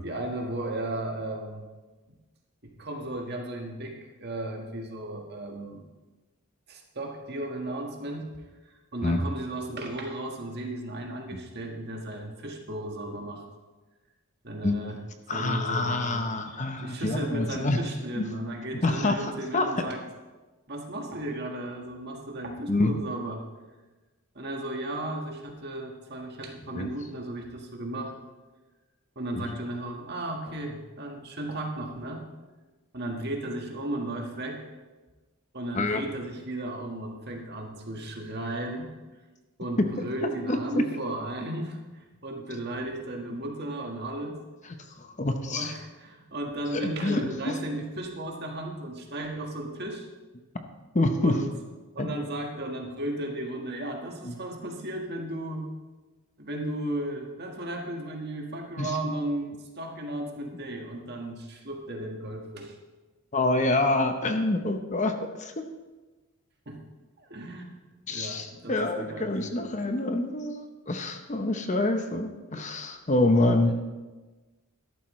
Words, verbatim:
Die eine, wo er, ähm, die kommen so, die haben so einen Big, äh, irgendwie so ähm, Stock Deal Announcement und dann mhm. kommen sie so aus dem Büro raus und sehen diesen einen Angestellten, der seinen Fishbowl sauber macht. Seine, seine, ah, so, die Schüssel ja, mit seinem Fisch drin und dann geht er zu ihm und sagt, was machst du hier gerade? Also machst du deinen Fishbowl mhm. sauber? Und er so, ja, also ich hatte zwei, ich hatte ein paar Minuten, also habe ich das so gemacht. Und dann sagt Jonah Hill, ah, okay, dann schönen Tag noch, ne? Und dann dreht er sich um und läuft weg. Und dann ja. dreht er sich wieder um und fängt an zu schreien und brüllt ihn an vor allem und beleidigt seine Mutter und alles. Und, und dann reißt er den Fischball aus der Hand und steigt auf so einen Tisch. Und, und dann sagt er, und dann brüllt er in die Runde, ja, das ist was passiert, wenn du, wenn du, that's what happens when you fuck around on Stock Announcement Day. Und dann schluckt er den Goldfisch. Oh ja, oh Gott. Ja, ja da kann ich noch erinnern. Oh Scheiße. Oh Mann.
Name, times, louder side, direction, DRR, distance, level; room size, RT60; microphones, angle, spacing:
voice 1, 0.0-1.7 2.8-5.8 6.7-8.3 8.7-13.4 14.4-15.0 15.3-16.2 16.8-20.0 20.7-23.4 24.4-28.1 29.2-32.2 32.9-34.6 35.5-38.9 39.6-44.4 45.5-50.1 51.2-51.4 51.9-55.7 56.4-62.8 66.7-66.8 67.2-67.8 68.1-69.8, right 1 dB, 50° right, 1 dB, 1.6 m, -35 dB
voice 2, 14.6-15.0 15.3-17.8 18.2-18.3 18.8-19.9 22.7-22.9 26.7-26.9 29.3-29.6 35.7-36.0 40.0-40.8 45.0-45.7 46.7-47.5 50.9-51.4 52.0-52.2 54.2-54.4 58.8-59.0 63.3-65.1 65.4-65.5 68.1-73.7, left 2 dB, 35° left, 6 dB, 0.8 m, -27 dB
13.5 x 11.5 x 3.2 m, 1.2 s
head